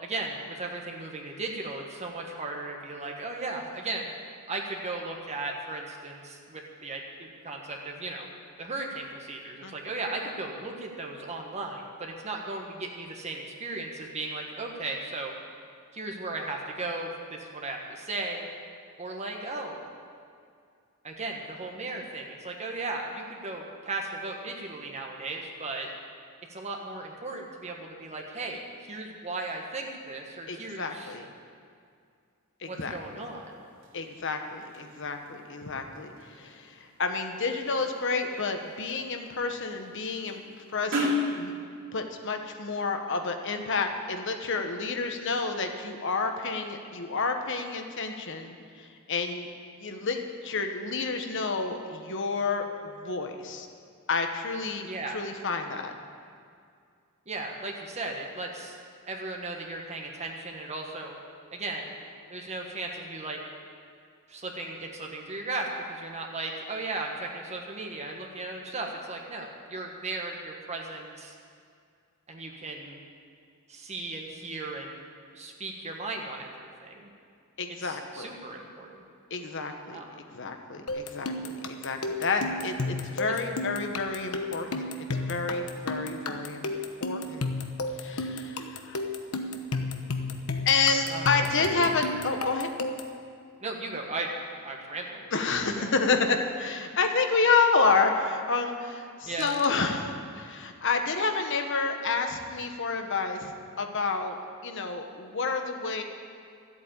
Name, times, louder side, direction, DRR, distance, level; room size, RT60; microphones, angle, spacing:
voice 1, 0.0-4.0 4.5-8.3 8.6-15.3 15.9-18.5 19.0-19.9 21.0-25.9 26.5-28.6 28.9-31.1 32.7-33.6 54.8-55.2 57.3-58.8 59.1-61.2 61.5-61.9 62.3-63.4 64.3-71.4 72.3-73.0 73.7-75.0 75.3-77.1 77.8-79.0 79.9-80.1 83.3-83.4 91.1-91.3 91.8-91.9 93.6-94.3 94.6-95.3 95.8-95.9 99.2-99.5, right 2 dB, 30° right, 0 dB, 1.4 m, -36 dB
voice 2, 30.5-31.3 32.6-33.2 33.9-40.4 40.7-41.5 41.9-49.5 49.8-53.7 54.1-54.9 55.1-55.9 77.6-78.3 79.3-86.7 87.0-87.5 88.0-89.0 90.6-92.7 95.3-103.5 103.8-104.4 104.6-106.0, left 4 dB, 60° left, 5 dB, 1.2 m, -29 dB
sound 1, 32.6-41.3, left 2 dB, 60° right, 2.7 m, -38 dB
sound 2, 80.9-93.2, left 2 dB, 80° left, 1.0 m, -33 dB
13.5 x 8.5 x 8.7 m, 2.3 s
head